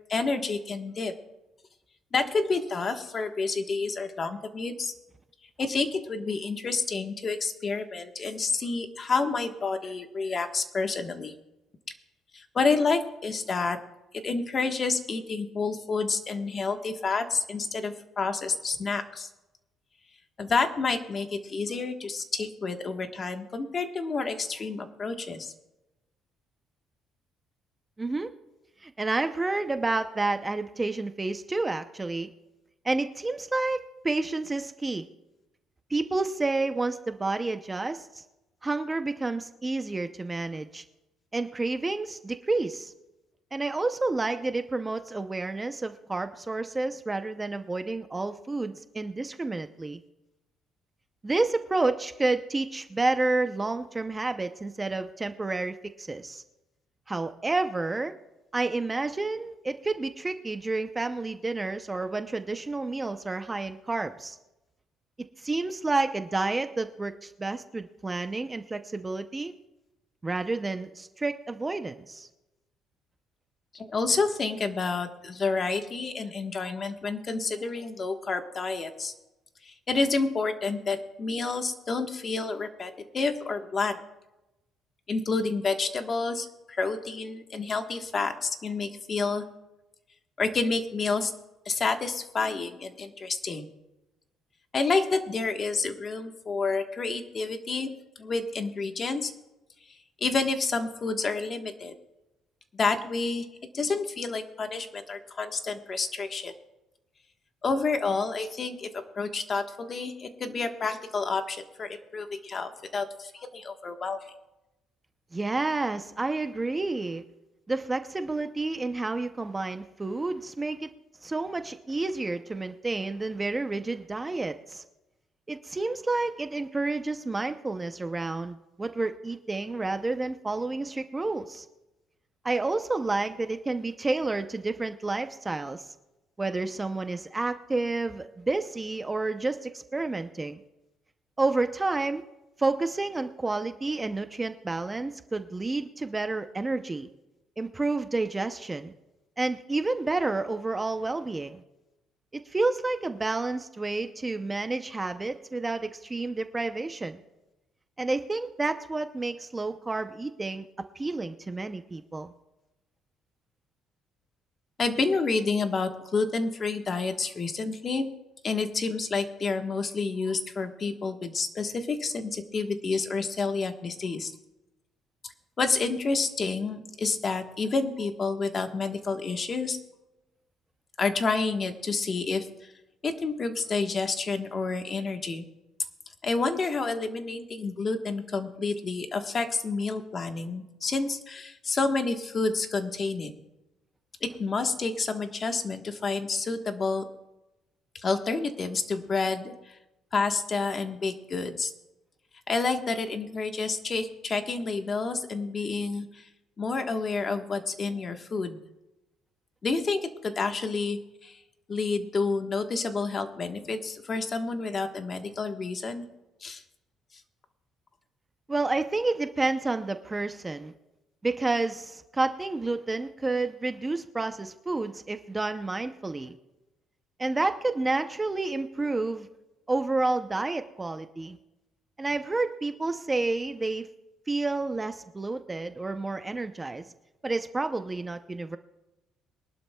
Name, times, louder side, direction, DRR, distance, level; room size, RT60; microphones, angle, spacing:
voice 1, 0.1-1.1 2.1-4.9 5.6-11.3 12.3-13.8 14.2-19.3 20.4-25.5 73.7-79.1 79.6-84.0 85.1-89.4 90.4-91.3 91.6-93.7 94.7-97.9 98.2-99.3 100.2-102.0 102.7-103.5 103.7-106.5 107.6-114.2 164.8-168.1 168.4-174.3 175.6-179.8 181.0-182.7 183.0-185.4 186.2-193.3 194.4-197.0 197.9-199.8 200.1-201.7 202.5-206.3 206.6-208.6 209.6-211.4 211.7-216.0 216.4-216.6, left 4 dB, 35° left, 6 dB, 1.3 m, -29 dB
voice 2, 28.0-28.3 28.8-32.3 32.8-35.0 35.9-38.2 38.6-40.8 41.3-42.9 43.5-50.0 51.2-56.4 57.1-58.1 58.5-64.4 65.4-69.5 70.2-72.3 115.3-117.2 117.7-120.9 121.2-124.8 125.5-131.7 132.4-135.9 136.4-140.6 141.4-142.2 142.6-147.1 147.6-148.9 149.4-151.6 152.3-157.2 158.0-162.3 218.5-220.7 221.2-226.3 227.2-229.3 229.7-231.4 232.0-233.9 234.3-236.9 237.2-238.6, right 3 dB, 20° right, 8 dB, 0.6 m, -30 dB
23.0 x 11.5 x 2.3 m, 0.98 s
cardioid pair, 115°, 0 cm